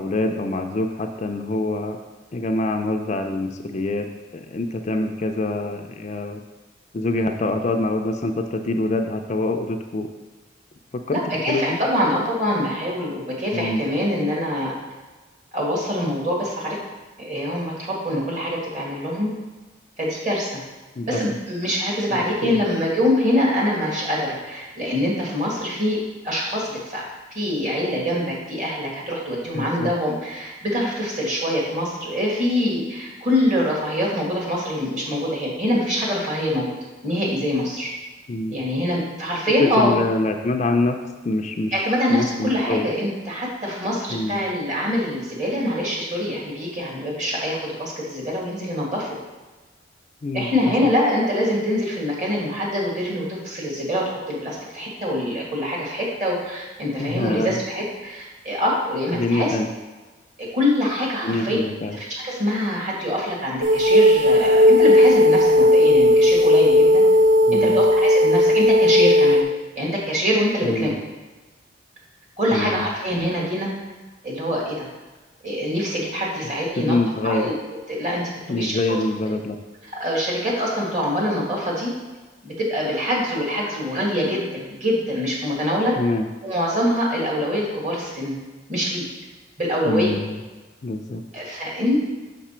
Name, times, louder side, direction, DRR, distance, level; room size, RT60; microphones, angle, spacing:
voice 1, 0.0-2.0 2.3-4.1 4.3-6.4 6.9-10.1 10.9-11.2 11.5-11.8 13.5-13.9 21.0-21.4 22.1-22.6 29.5-29.9 38.3-38.6 39.5-41.0 41.2-42.9 44.1-44.4 50.2-50.7 57.0-57.6 59.1-59.7 61.2-62.0 67.5-67.8 70.6-71.0 72.5-72.9 76.8-77.5 78.5-79.6 86.0-86.3 89.9-90.3 90.8-91.2, left 2 dB, 35° left, 5 dB, 0.4 m, -25 dB
voice 2, 11.1-14.8 15.5-16.8 17.2-19.3 20.0-20.6 21.1-26.0 26.2-27.0 27.3-36.7 37.0-37.9 38.5-40.0 41.7-49.1 50.3-59.5 60.4-61.6 61.9-67.0 67.5-69.4 69.8-70.9 72.4-73.7 74.2-74.9 75.4-77.0 77.2-77.5 77.9-79.0 79.9-81.9 82.4-86.0 86.4-88.3 88.7-89.0 89.6-90.2 91.3-92.1, left 1 dB, 40° right, -3 dB, 1.8 m, -24 dB
sound 1, 63.6-69.4, left 1 dB, 70° right, 0.9 m, -15 dB
5.9 x 5.5 x 4.3 m, 1.2 s
head